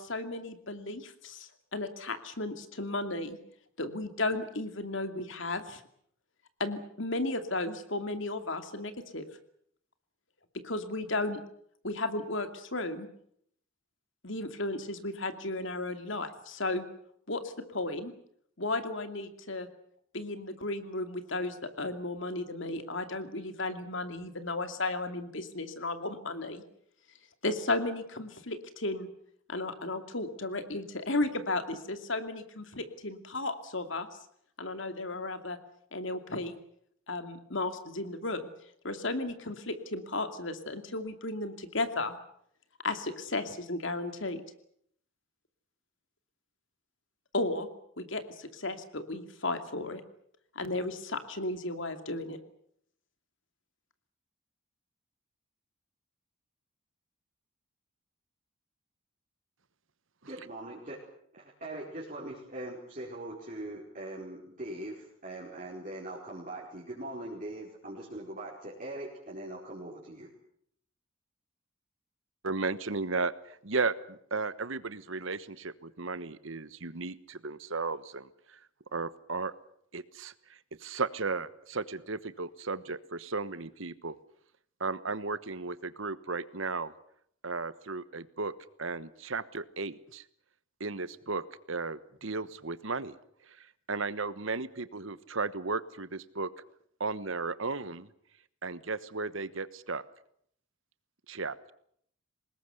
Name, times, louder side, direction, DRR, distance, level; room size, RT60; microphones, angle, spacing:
voice 1, 0.0-3.4 3.8-5.8 6.6-9.2 10.5-11.4 11.8-13.1 14.2-16.9 17.3-18.1 18.6-19.7 20.1-26.6 27.4-29.1 29.5-34.1 34.6-35.6 35.9-36.6 37.1-38.5 38.8-42.2 42.8-44.4 47.3-47.7 48.0-50.0 50.6-52.4, left 2 dB, 65° left, 8 dB, 2.5 m, -34 dB
voice 2, 60.3-61.0 61.4-70.3, right 1 dB, 40° right, -5 dB, 4.7 m, -41 dB
voice 3, 72.4-78.6 78.9-79.5 79.9-84.2 84.8-86.9 87.4-88.5 88.8-90.2 90.8-93.2 93.5-96.5 97.0-98.1 98.6-100.0 101.3-101.7, right 4 dB, 70° right, 15 dB, 1.2 m, -35 dB
24.5 x 20.5 x 8.1 m, 0.67 s
head